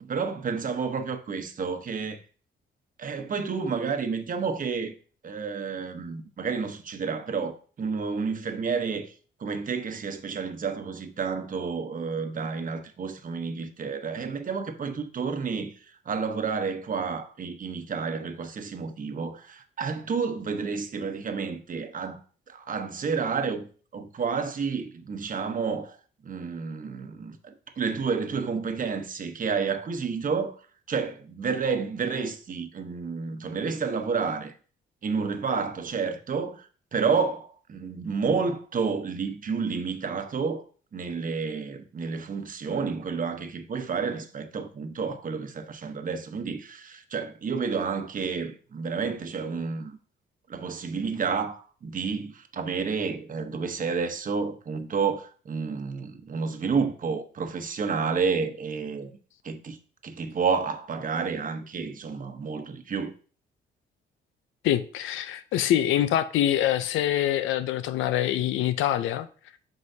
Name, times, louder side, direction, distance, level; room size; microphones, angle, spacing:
voice 1, 0.0-2.2 3.0-4.9 5.2-9.1 9.4-22.2 22.5-23.7 23.9-26.0 26.2-34.6 35.0-40.6 40.9-50.0 50.5-59.1 59.4-59.8 60.0-63.1, right 5 dB, 45° right, 1.1 m, -30 dB
voice 2, 64.6-69.3, left 11 dB, 85° left, 0.6 m, -25 dB
7.9 x 5.4 x 2.8 m
cardioid pair, 90°, 20 cm